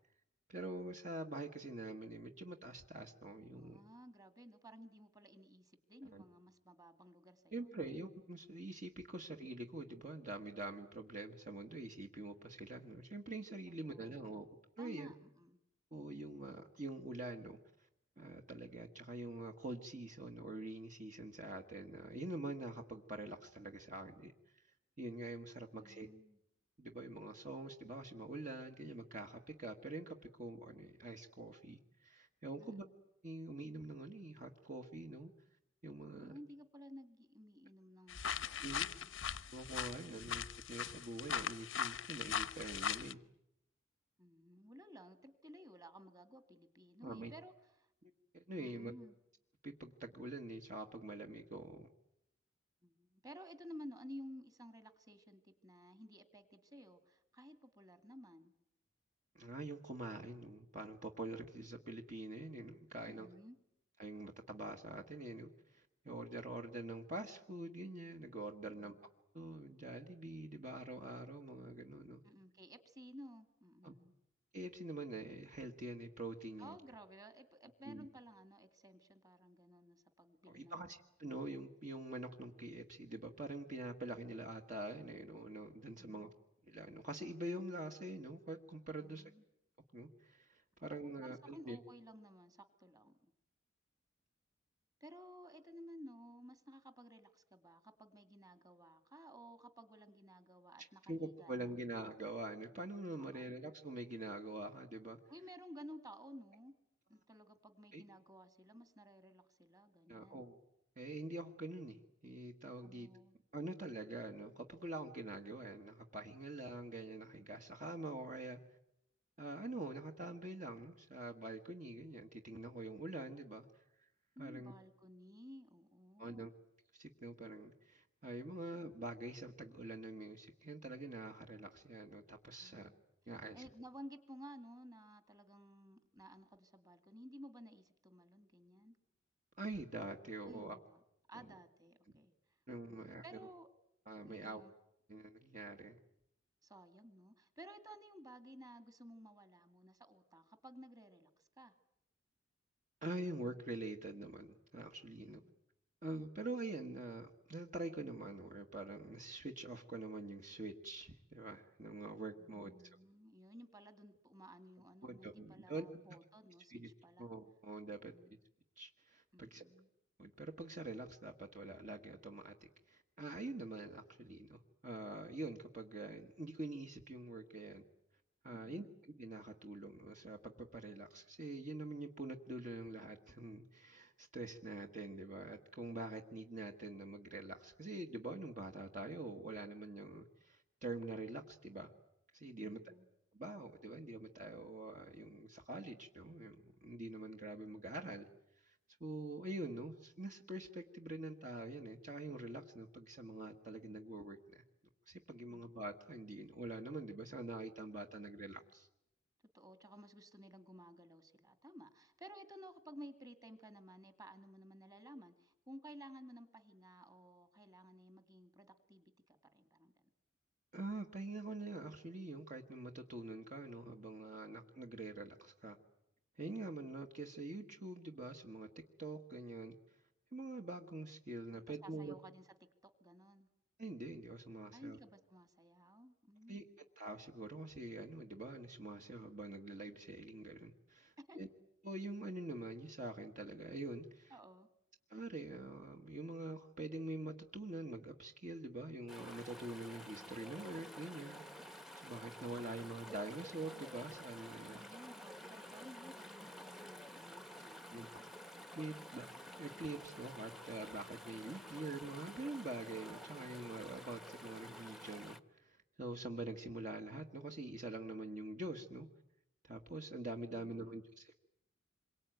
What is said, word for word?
Pero sa bahay kasi namin, eh, medyo mataas-taas 'no, yung Ah, grabe 'no, parang hindi mo pala iniisip din yung mga mas mababang lugar sa'yo. Siyempre yung sa iisipin ko sarili ko 'di ba, ang dami-daming problema sa mundo iisipin mo pa sila 'no. Siyempre yung sarili mo na lang, oo. Sabagay, Pero ayan, tama, mm. oo yung, ah, yung ulan 'no, ah, talaga at saka yung, ah, cold season or rainy season sa atin, ah, yun naman nakakapagpa-relax talaga sa'kin, eh. Yun nga yung masarap magse Hmm. 'di ba yung mga songs 'di ba kasi maulan ganyan, magkakape ka, pero yung kape ko ano, eh, iced coffee. Ewan ko ba't, Mm. eh, umiinom ng ano, eh, hot coffee 'no, yung Ah, mga hindi ka pala nag umiinom ng hot Hmm, coffee. ewan ko nga rin anong sikreto sa buhay mainit minsan, mainit pa inumin. Hmm, wala lang trip nila yun, wala kang magagawa Pilipino, Ah, eh. may Pero ano, eh, mm. madalas kape 'pag tag-ulan, eh, tsaka 'pag malamig, oo. Hmm, pero ito naman 'no, ano yung isang relaxation tip na hindi effective sa'yo kahit popular naman? Ah, yung kumain 'no, parang popular kasi sa Pilipino yun, eh, 'no, kain ng Mm. tayong matataba sa atin, eh, 'no. Order-order ng fast food ganyan, nag-o-order ng Mm. McDo, Jollibee 'di ba araw-araw mga gano'n 'no. Mm, K-F-C 'no? Um, Mm. K-F-C naman, eh, healthy yan, eh, protein yan. Oh, grabe naman. Eh, eh, Mm. meron palang ano, exemption parang gano'n 'no, sa Oh, pagbili iba ng kasi ano, yung yung manok nung K-F-C 'di ba parang pinapalaki nila ata yun, eh, 'no, no dun sa mga mm. nila 'no. Kasi iba yung lasa, eh, 'no, kahit kumpara dun sa Hmm. manok 'no. Parang, Ako para ah, alam sa'kin mo yun okey lang naman, sakto lang. Pero ito naman 'no, mas nakakapag-relax ka ba kapag may ginagawa ka o kapag walang ginagawa at siyempre kapag nakahiga walang lang? ginagawa ano, paano mo naman Oo. mare-relax kung may ginagawa ka 'di ba? Uy, merong gano'ng tao 'no, yung talagang 'pag may Eh, ginagawa sila mas nare-relax sila, ganyan. oo. Eh, hindi ako gano'n, eh. Eh, tawag dito, Oh, ano talaga ano, kapag wala akong ginagawa, eh, nakapahinga lang ganyan, nakahiga sa kama o kaya Ah, ano nakatambay lang 'no, sa balcony ganyan, titingnan ko yung ulan 'di ba? hmm, Parang balcony, mga oo. ng music 'no, parang, ah, yung mga bagay sa tag-ulan na music, yan talaga nakaka-relax yan 'no, tapos sa Hmm. nga ice Eh, nabanggit mo nga 'no, na talagang naano ka dun sa balcony, hindi mo ba naisip tumalon, ganyan? ay dati Uy, oo, hindi ah, ba? Ah, oo. dati, okey. Nung ano, Pero ah, may away mm, na nangyari. sayang 'no? Pero ito, ano yung bagay na gusto mong mawala muna sa utak kapag nagre-relax ka? Ah, yung work related naman actually 'no. Hmm. Ah, pero ayan, ah, na-try ko naman or parang nasi-switch off ko naman yung switch 'di ba, ng mga work mode. So Hmm, yun yung pala dun umaano yung ano Oo, 'no, hindi dun dun pala dapat button 'no, switch i-switch pala. mo, oo dapat Hmm, i-switch 'pag sa mm. mood. Pero 'pag sa relax dapat wala, laging automatic. Ah, ayun naman actually 'no, ah, yun kapag, ah, hindi ko iniisip yung work ayan, ah, yun Mm. din nakakatulong 'no sa pagpapa-relax kasi yun naman yung punot dulo ng lahat ng stress natin 'di ba at kung bakit need natin na mag-relax. Kasi 'di ba nung bata tayo wala naman yang term na relax 'di ba? Kasi di naman tayo Mm. nagtrabaho 'di ba, hindi naman tayo, ah, yung sa college 'no, yung hindi naman grabe mag-aral. So ayun 'no, nasa perspective rin ng tao yan, eh, tsaka yung relax 'no 'pag sa mga talagang nagwo-work na 'no. Kasi 'pag yung mga Mm. bata hindi wala naman 'di ba, saan nakita ang bata nag-relax? Totoo, tsaka mas gusto nilang gumagalaw sila, tama. Pero ito 'no, kapag may free time ka naman, eh, paano mo naman nalalaman kung kailangan mo ng pahinga o kailangan, eh, maging productivity ka pa rin, parang gano'n? Ah, pahinga ko na actually yung kahit may matutunan ka 'no habang, ah, nak nagre-relax ka. Ayun nga manonood ka sa YouTube 'di ba, sa mga TikTok ganyan. Yung mga bagong skill na Tapos puwede mong sasayaw ka din sa TikTok, gano'n? ay hindi, hindi ako Ay, hindi sumasayaw. ka ba sumasayaw? Hmm. Ay, ibang tao siguro kasi ano 'di ba, ano sumasayaw habang nagla-live selling gano'n. Eh, oo yung ano naman, yung sa'kin talaga ayun, Oo. kunwari, ah, yung mga puwedeng may matutunan, mag-upskill 'di ba, yung, ah, matutunan yung history ng Earth ganyan. Bakit nawala yung mga dinosaur 'di ba, saan na yung eclipse ba eclipse 'no at, ah, bakit may meteor, mga gano'ng bagay 'no, tsaka yung, ah, about sa mga religion 'no. So, saan ba nagsimula lahat 'no, kasi isa lang naman yung Diyos 'no, tapos ang dami-dami naman Hmm. Diyos, eh.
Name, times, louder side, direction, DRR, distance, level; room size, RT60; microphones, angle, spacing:
voice 1, 0.5-3.8 6.1-6.2 7.5-14.5 14.8-15.1 15.9-17.6 18.2-24.7 25.0-26.1 26.8-32.8 33.2-35.3 35.8-36.3 38.6-38.9 39.5-43.2 47.0-47.3 48.0-48.9 49.6-51.9 59.3-63.3 64.0-68.9 69.3-72.2 73.8-73.9 74.5-76.8 77.8-78.1 80.5-86.3 86.7-89.2 89.9-91.8 100.8-105.2 107.9-108.0 110.1-110.6 111.0-113.1 113.5-118.6 119.4-123.8 124.4-124.7 126.2-126.5 126.9-132.9 133.3-133.6 139.6-140.8 141.3-141.4 142.7-143.2 144.1-144.6 145.1-146.0 153.0-155.4 156.0-162.7 165.0-166.0 166.7-166.9 167.2-168.1 168.8-169.6 170.2-177.8 178.4-178.9 179.2-191.9 192.3-192.8 193.3-198.3 198.6-204.6 205.1-208.9 220.7-225.8 226.4-228.7 229.0-229.7 230.3-232.1 233.8-235.0 236.5-236.6 237.0-241.5 241.8-244.3 245.1-255.0 257.9-258.1 258.7-259.3 259.6-269.1 269.6-271.4, right 2 dB, 40° right, 4 dB, 1.5 m, -46 dB
voice 2, 3.5-8.0 13.7-14.5 14.8-15.6 25.8-26.4 32.6-32.9 36.0-39.1 44.2-47.9 48.6-49.2 52.8-58.5 63.1-63.6 72.2-74.1 76.6-80.8 86.0-86.3 89.0-89.4 90.9-93.3 95.0-101.6 103.2-103.5 105.3-106.7 107.1-110.4 112.8-113.4 124.4-126.5 132.6-132.9 133.5-139.0 140.4-141.0 141.3-142.3 142.8-143.7 144.2-144.7 146.6-151.7 155.3-155.5 162.4-167.3 167.9-168.4 169.3-169.9 178.5-179.0 192.6-193.1 205.5-205.6 209.5-219.9 231.5-232.5 232.8-233.5 234.7-236.6 241.3-241.4 244.3-244.7 254.7-258.2 270.5-271.0, equal, 20° right, 9 dB, 2.1 m, -56 dB
sound 1, 38.1-43.1, left 8 dB, 90° left, 1.0 m, -40 dB
Chatter / Stream, 249.1-265.4, equal, ahead, 1.0 m, -52 dB
27.0 x 23.5 x 9.2 m, 0.79 s
head